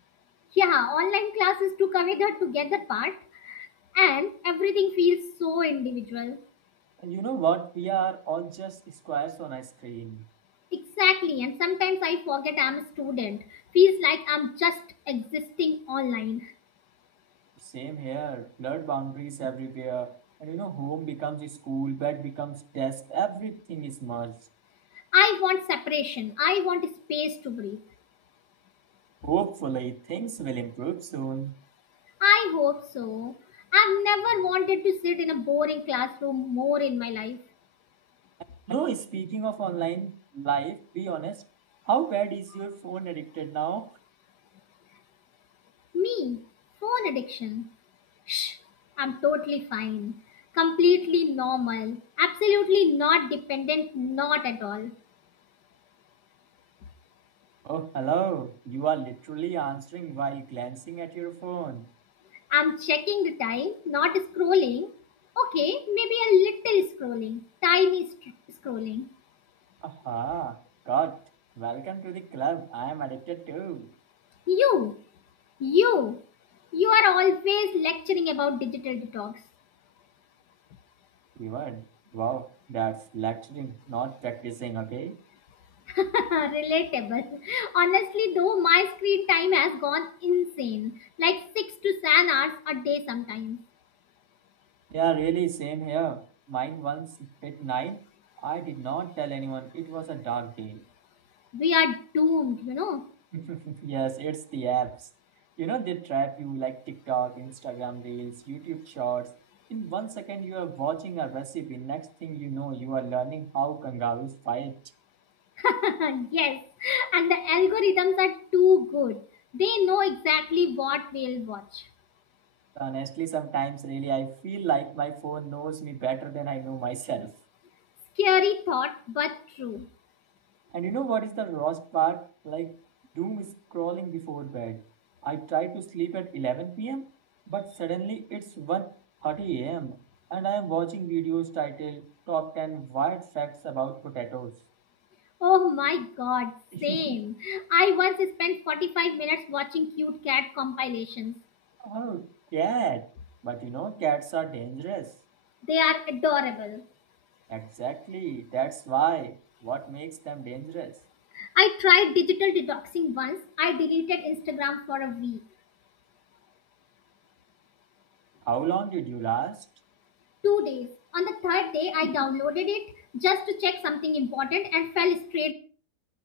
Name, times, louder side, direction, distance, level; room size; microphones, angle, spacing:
voice 1, 0.5-3.7 3.9-6.4 10.7-16.5 25.1-27.8 32.2-33.3 33.7-37.4 45.9-46.4 46.8-47.7 48.3-48.6 49.0-50.1 50.5-54.9 62.5-64.9 65.4-68.1 68.6-69.1 74.5-75.0 75.6-76.2 76.7-79.4 85.9-93.6 101.5-103.0 115.6-119.2 119.5-121.8 128.2-129.9 145.4-146.5 146.8-151.3 155.7-156.8 161.3-165.4 170.4-170.9 171.1-175.5, left 8 dB, 85° left, 1.6 m, -25 dB
voice 2, 7.0-10.2 17.7-24.4 29.2-31.5 38.7-41.4 41.9-43.9 57.6-61.9 69.8-70.6 70.9-71.2 71.6-73.9 81.4-81.8 82.1-85.2 94.9-98.0 98.4-100.8 103.3-105.0 105.6-109.4 109.7-114.8 122.8-127.3 130.7-132.8 133.1-134.8 135.2-137.1 137.5-138.9 139.2-140.0 140.3-144.5 146.7-147.2 151.8-153.1 153.4-155.1 157.5-161.0 168.5-169.6 172.0-172.3, right 8 dB, 50° right, 1.2 m, -31 dB
16.5 x 13.0 x 4.7 m
omnidirectional pair, 1.7 m